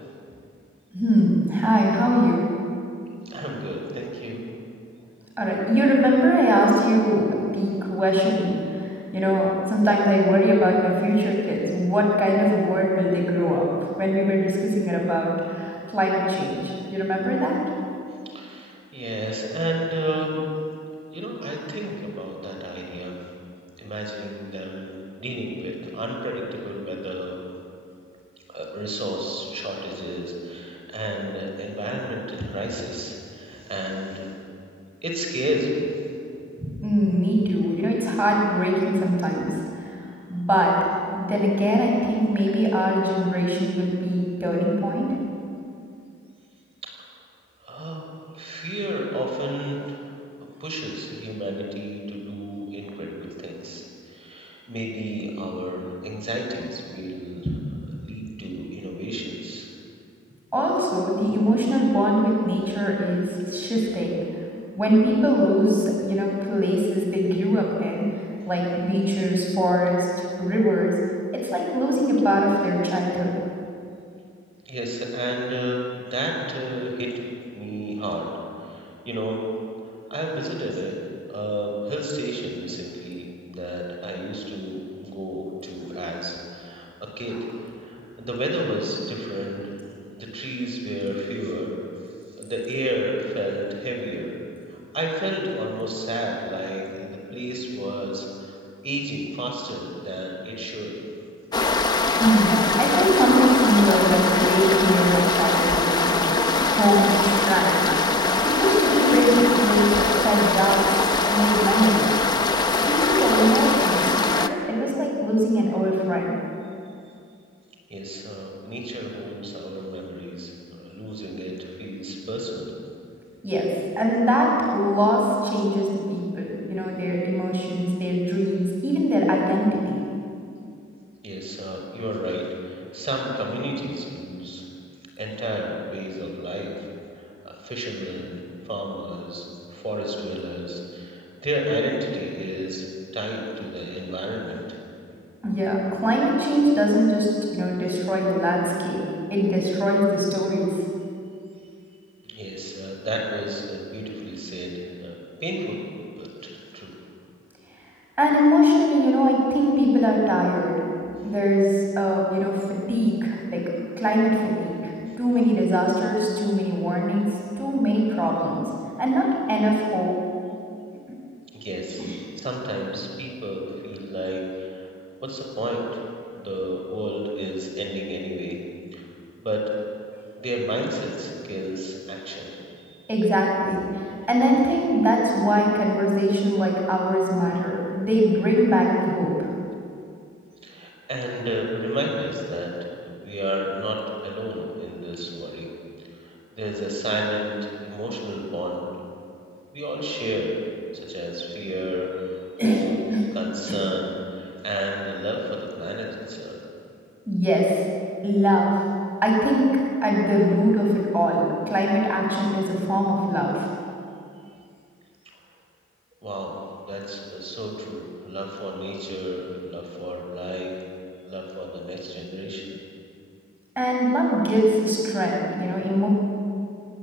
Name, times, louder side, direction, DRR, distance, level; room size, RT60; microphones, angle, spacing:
voice 1, 0.9-2.4 5.4-13.7 14.0-17.6 36.8-39.5 40.3-40.7 41.1-45.2 60.5-64.1 64.7-70.9 71.3-73.3 102.1-107.8 108.4-112.4 112.8-116.3 123.4-123.7 124.0-130.0 145.4-147.3 147.5-149.0 149.3-150.7 158.2-160.7 161.2-162.6 162.9-163.6 164.0-167.3 167.6-168.6 169.0-170.1 172.0-172.1 183.1-189.5 202.6-202.8 203.1-203.2 207.3-207.7 208.2-208.7 209.2-209.7 210.0-213.7 223.8-226.1, equal, 10° right, -1 dB, 6.4 m, -21 dB
voice 2, 3.3-4.5 18.3-20.4 21.1-23.2 23.8-27.4 28.5-34.3 35.0-36.0 36.6-36.8 47.6-48.1 48.3-50.1 50.6-57.6 58.0-59.7 74.7-77.2 77.5-78.3 78.6-79.4 79.8-80.9 81.3-86.9 87.2-89.7 90.0-91.7 92.0-92.1 92.4-94.3 94.7-100.9 117.9-122.7 131.2-134.6 135.2-144.8 152.2-155.8 156.2-156.9 161.2-161.3 171.5-172.1 172.4-174.9 175.2-176.1 176.4-178.6 178.9-179.1 179.4-179.7 180.4-183.0 190.6-195.7 196.1-198.9 199.7-200.6 200.9-203.0 203.3-206.6 216.2-220.8 221.2-222.7, equal, 30° right, 3 dB, 5.4 m, -31 dB
sound 1, 101.5-114.5, left 3 dB, 20° left, 0.8 m, -22 dB
27.5 x 24.5 x 8.8 m, 2.4 s
head